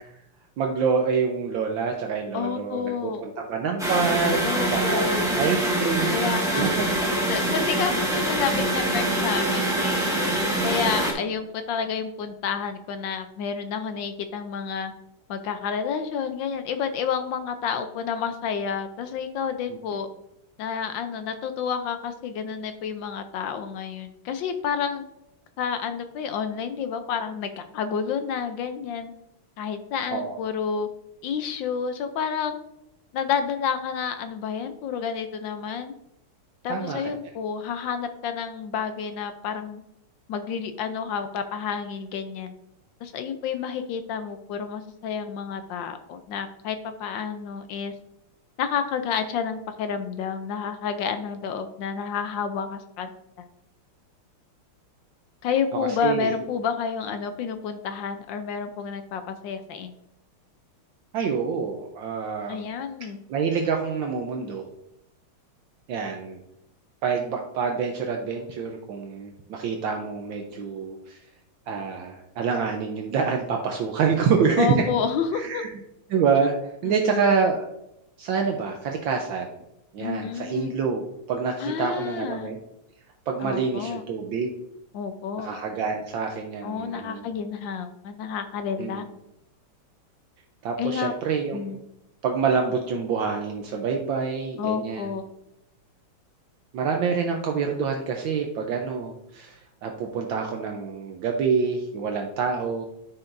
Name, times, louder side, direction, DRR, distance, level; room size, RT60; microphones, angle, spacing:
voice 1, 0.6-4.4 4.7-6.3 6.5-6.9 30.1-30.3 36.7-37.1 55.7-56.3 61.1-62.6 63.3-64.6 65.9-66.4 67.0-71.2 71.7-74.9 75.3-75.7 76.1-76.5 76.8-77.7 78.2-79.5 79.9-82.6 83.3-84.5 85.4-87.2 88.8-89.0 90.6-91.6 92.2-95.1 96.7-102.8, right 5 dB, 70° right, 2 dB, 1.4 m, -26 dB
voice 2, 2.3-3.2 4.4-5.3 6.1-6.9 7.3-10.1 10.6-14.9 15.3-20.1 20.6-25.1 25.6-29.1 29.6-30.9 31.2-32.6 33.1-36.0 36.6-39.8 40.3-42.5 43.0-47.9 48.6-53.1 53.4-53.5 55.4-59.9 62.5-63.2 74.6-75.6 76.9-77.3 80.0-80.7 81.6-82.5 83.4-84.0 84.9-85.5 86.6-89.0 90.8-91.1 91.5-91.8 94.6-95.2, left 7 dB, 70° left, 9 dB, 1.2 m, -30 dB
sound 1, 3.8-11.1, right 1 dB, ahead, 1.5 m, -24 dB
10.0 x 5.7 x 2.6 m, 0.83 s
omnidirectional pair, 2.3 m